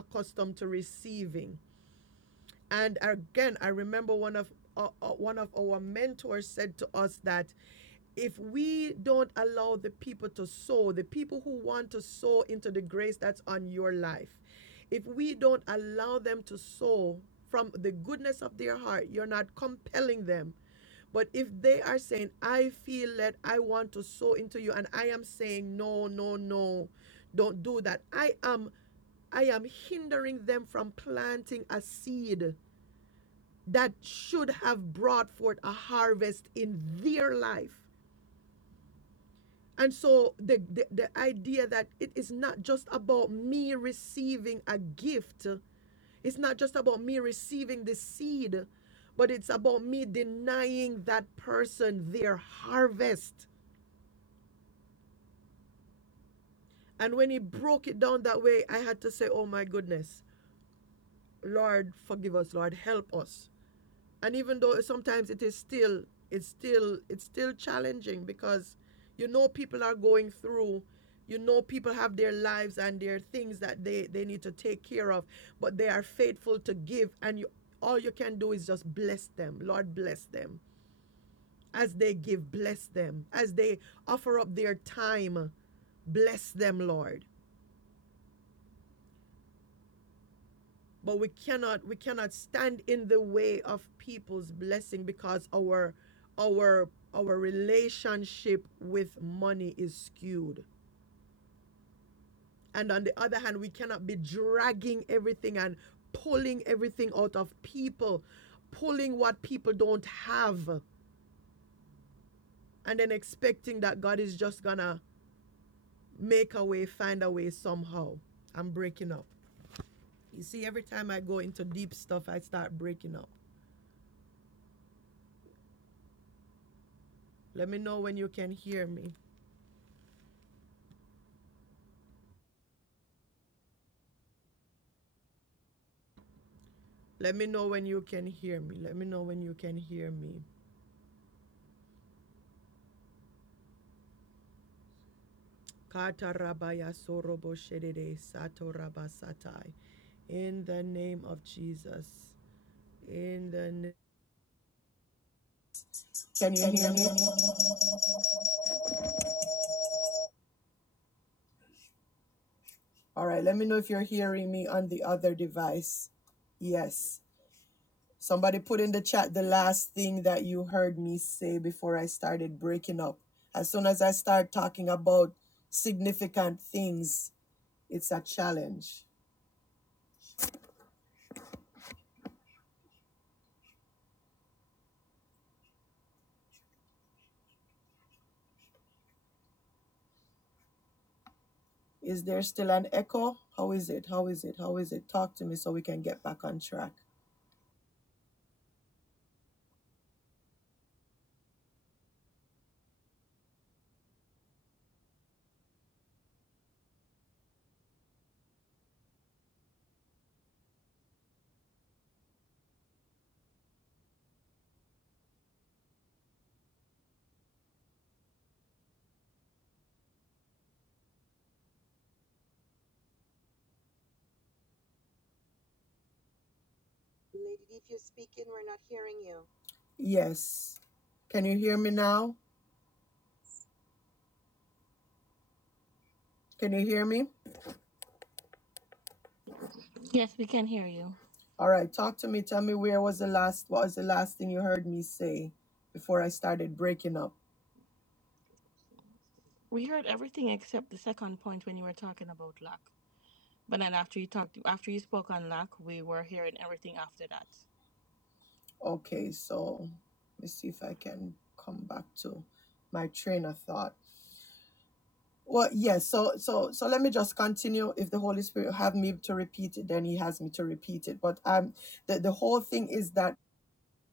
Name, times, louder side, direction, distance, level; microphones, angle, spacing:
voice 1, 0.0-1.6 2.7-4.5 4.8-17.3 17.5-20.5 20.9-28.7 29.3-32.6 33.7-37.7 39.8-45.6 46.2-48.7 49.2-53.3 57.0-60.2 61.4-63.5 64.2-66.1 66.3-68.7 69.2-70.8 71.3-77.5 77.8-80.6 81.7-85.5 86.1-87.2 91.0-95.9 96.4-100.6 102.7-105.8 106.1-110.8 112.8-115.0 116.2-118.2 118.5-119.2 120.3-123.3 127.5-129.1 137.2-140.4 145.9-149.6 150.3-152.1 153.0-153.9, right 4 dB, 60° right, 0.6 m, -31 dB
voice 2, 156.1-160.3 163.2-166.0 166.6-167.1 168.2-173.1 173.5-175.3 175.7-177.2 177.9-179.0 180.4-180.5 181.4-181.5 181.8-181.9 192.0-196.9 230.0-230.7 231.3-232.3 236.6-237.8 239.6-239.7 241.6-245.5 246.1-247.3 258.8-260.0 260.4-261.3 261.7-262.4 262.9-263.9 264.3-264.4 265.5-273.4, left 2 dB, 15° left, 2.6 m, -31 dB
voice 3, 227.3-229.5, right 1 dB, 30° right, 5.3 m, -45 dB
voice 4, 239.5-241.2 249.7-252.8 253.7-257.4, right 3 dB, 90° right, 2.7 m, -35 dB
head